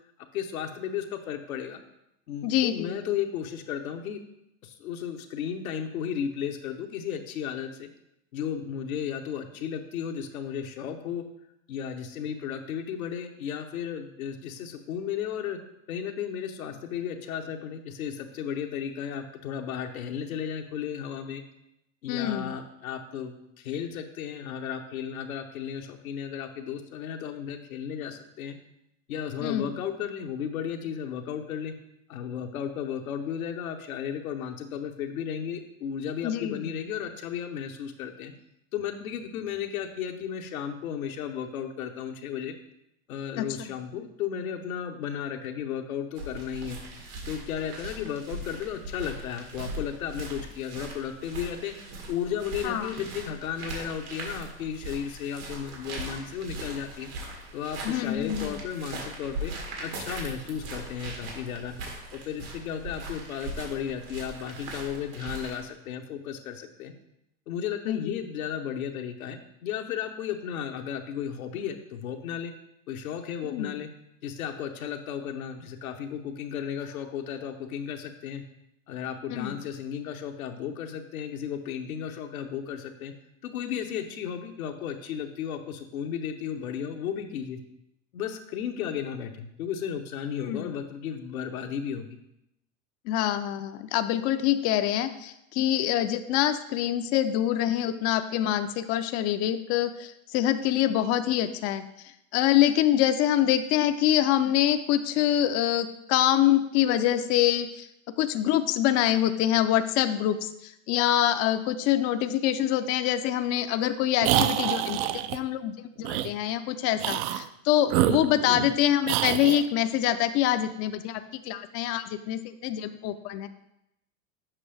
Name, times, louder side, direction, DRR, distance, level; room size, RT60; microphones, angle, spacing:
voice 1, 0.3-1.8 2.3-4.2 4.6-7.9 8.3-11.2 11.7-15.6 15.9-21.4 22.0-28.5 29.1-31.7 32.1-38.3 38.7-42.5 43.1-46.8 47.3-51.7 52.1-57.1 57.5-59.5 59.8-61.7 62.1-66.9 67.5-72.5 72.9-73.9 74.2-78.4 78.9-83.1 83.4-87.6 88.1-92.0 118.5-118.7, left 8 dB, 85° left, 5 dB, 0.9 m, -34 dB
voice 2, 2.4-3.0 22.1-22.5 29.4-29.7 36.2-36.7 43.4-43.7 52.6-52.9 57.8-58.6 67.9-68.3 73.5-73.8 79.3-79.6 90.4-90.7 93.1-101.8 102.3-107.9 108.2-123.5, left 12 dB, 40° left, 9 dB, 0.4 m, -25 dB
sound 1, 46.2-65.6, right 2 dB, 80° right, 2.1 m, -39 dB
sound 2, 114.2-115.4 116.0-116.3 117.0-117.5 117.9-118.7 119.1-119.6, right 12 dB, 50° right, 0.4 m, -26 dB
7.3 x 5.3 x 3.4 m, 0.83 s
hypercardioid pair, 100°, 41 cm